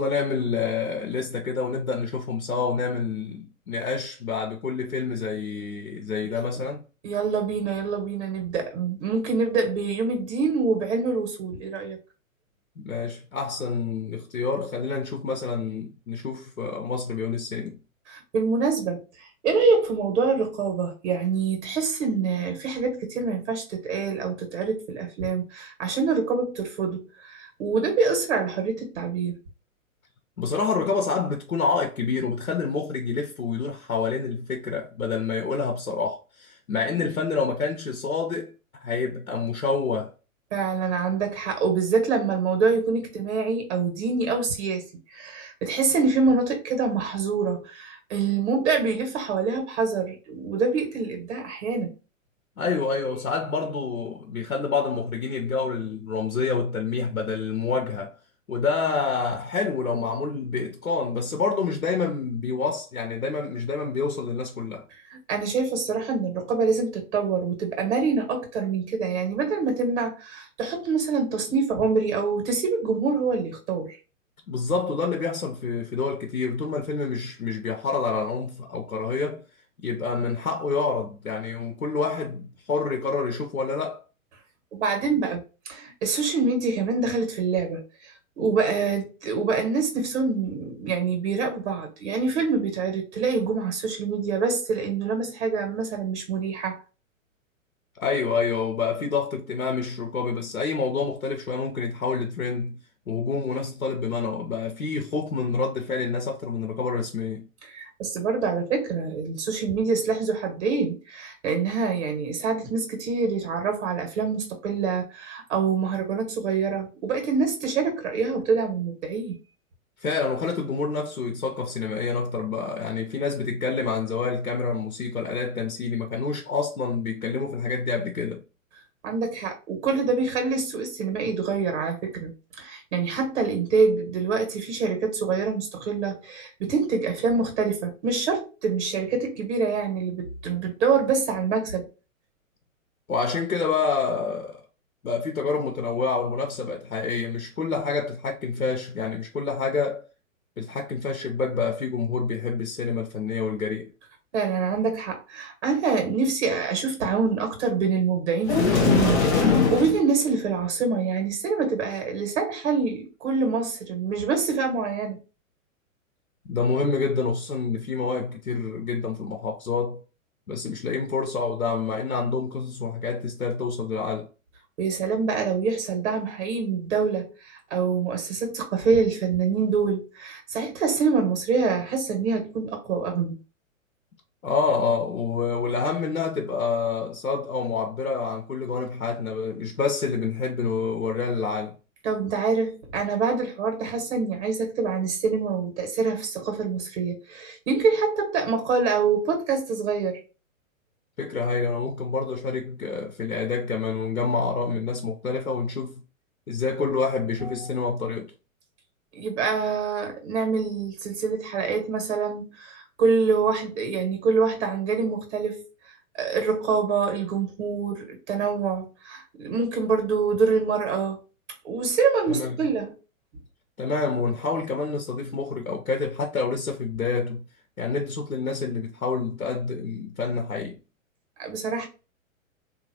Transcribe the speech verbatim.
ونعمل آه، لستة كده ونبدأ نشوفهم سوا ونعمل نقاش بعد كل فيلم زي زي ده مثلا. يلا بينا يلا بينا نبدأ. ممكن نبدأ بيوم الدين وبعلم الوصول، ايه رأيك؟ ماشي، أحسن اختيار. خلينا نشوف مثلا نشوف آه، مصر بيون السينما. بالمناسبة، ايه رأيك في موضوع الرقابة؟ يعني تحس ان في حاجات كتير ما ينفعش تتقال او تتعرض في الافلام عشان الرقابة بترفضه، وده بيأثر على حرية التعبير. بصراحة الرقابة ساعات بتكون عائق كبير وبتخلي المخرج يلف ويدور حوالين الفكرة بدل ما يقولها بصراحة، مع إن الفن لو ما كانش صادق هيبقى مشوه. فعلا عندك حق، وبالذات لما الموضوع يكون اجتماعي او ديني او سياسي، بتحس ان في مناطق كده محظورة، المبدع بيلف حواليها بحذر، وده بيقتل الإبداع أحيانا. أيوه أيوه، وساعات برضو بيخلي بعض المخرجين يلجأوا للرمزية والتلميح بدل المواجهة، وده حلو لو معمول بإتقان، بس برضو مش دايما بيوصل، يعني دايما مش دايما بيوصل للناس كلها. أنا شايفة الصراحة إن الرقابة لازم تتطور وتبقى مرنة أكتر من كده، يعني بدل ما تمنع، تحط مثلا تصنيف عمري أو تسيب الجمهور هو اللي يختار. بالظبط، وده اللي بيحصل في في دول كتير. طول ما الفيلم مش مش بيحرض على العنف او كراهية يبقى من حقه يعرض يعني، وكل واحد حر يقرر يشوفه ولا لا. وبعدين بقى السوشيال ميديا كمان دخلت في اللعبة، وبقى وبقى الناس نفسهم يعني بيراقبوا بعض، يعني فيلم بيتعرض تلاقي هجوم على السوشيال ميديا بس لأنه لمس حاجة مثلا مش مريحة. ايوه ايوه، وبقى في ضغط اجتماعي مش رقابي بس، اي موضوع مختلف شوية ممكن يتحول لترند وهجوم وناس تطالب بمنعه. بقى في خوف من رد فعل الناس اكتر من الرقابة الرسمية. بس برضه على فكرة السوشيال ميديا سلاح ذو حدين، لأنها يعني ساعدت ناس كتير يتعرفوا على أفلام مستقلة أو مهرجانات صغيرة، وبقت الناس تشارك رأيها وتدعم المبدعين. فعلا، وخلت الجمهور نفسه يتثقف سينمائيا اكتر بقى. يعني في ناس بتتكلم عن زوايا الكاميرا، الموسيقى، الاداء التمثيلي، ما كانوش اصلا بيتكلموا في الحاجات دي قبل كده. عندك حق، وكل ده بيخلي السوق السينمائي يتغير على فكرة. يعني حتى الإنتاج دلوقتي في شركات صغيرة مستقلة بتنتج أفلام مختلفة، مش شرط مش الشركات الكبيرة يعني اللي بت- بتدور بس على المكسب. وعشان كده بقى بقى في تجارب متنوعة والمنافسة بقت حقيقية. مش كل حاجة بتتحكم فيها ش- يعني مش كل حاجة بتتحكم فيها الشباك. بقى في جمهور بيحب السينما الفنية والجريئة. فعلا عندك حق. أنا نفسي أشوف تعاون أكتر بين المبدعين في الجيل وبين الناس اللي في العاصمة، يعني السينما تبقى لسان حل كل مصر مش بس فئة معينة. ده مهم جدا، وخصوصا إن في مواهب كتير جدا في المحافظات بس مش لاقيين فرصة أو دعم، مع إن عندهم قصص وحكايات تستاهل توصل للعالم. ويا سلام بقى لو يحصل دعم حقيقي من الدولة أو مؤسسات ثقافية للفنانين دول، ساعتها السينما المصرية حاسة إن هي هتكون أقوى وأغنى. اه اه، و- والاهم انها تبقى صادقة ومعبرة عن كل جوانب حياتنا، ب- مش بس اللي بنحب نوريها للعالم. طب أنت عارف، أنا بعد الحوار ده حاسة إني عايزة أكتب عن السينما وتأثيرها في الثقافة المصرية، يمكن حتى أبدأ مقال أو بودكاست صغير. فكرة هايلة. انا ممكن برضه اشارك آه، في الاعداد كمان، ونجمع اراء من ناس مختلفة ونشوف ازاي كل واحد بيشوف السينما بطريقته. يبقى نعمل سلسلة حلقات مثلا، كل واحد يعني كل واحدة عن جانب مختلف، الرقابة، الجمهور، التنوع، ممكن برضو دور المرأة والسينما تمام المستقلة. تمام، ونحاول كمان نستضيف مخرج او كاتب حتى لو لسه في بداياته، يعني ندي صوت للناس اللي بتحاول تقدم فن حقيقي. بصراحة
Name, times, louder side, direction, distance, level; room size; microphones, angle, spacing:
voice 1, 0.0-6.8 12.8-17.8 30.4-38.5 38.8-40.1 52.6-58.2 58.5-64.8 74.5-79.4 79.8-84.0 98.0-102.8 103.1-107.5 120.0-128.4 143.1-144.6 145.0-150.1 150.6-153.9 166.5-170.0 170.5-174.3 184.4-191.8 201.2-206.0 206.5-208.3 222.3-222.6 223.8-227.5 227.8-230.8, left 5 dB, 85° left, 0.8 m, -27 dB
voice 2, 7.0-12.0 18.1-29.4 40.5-44.8 45.1-51.9 65.1-74.0 84.7-85.4 85.7-96.8 107.6-119.4 129.0-141.9 154.3-165.2 174.8-183.3 192.0-200.2 207.4-207.7 209.1-215.6 216.2-221.2 221.6-222.9 231.4-231.9, right 5 dB, 55° right, 1.5 m, -25 dB
sound 1, 158.4-160.0, left 5 dB, 15° left, 0.3 m, -20 dB
3.8 x 2.8 x 2.7 m
figure-of-eight pair, 115°, 41 cm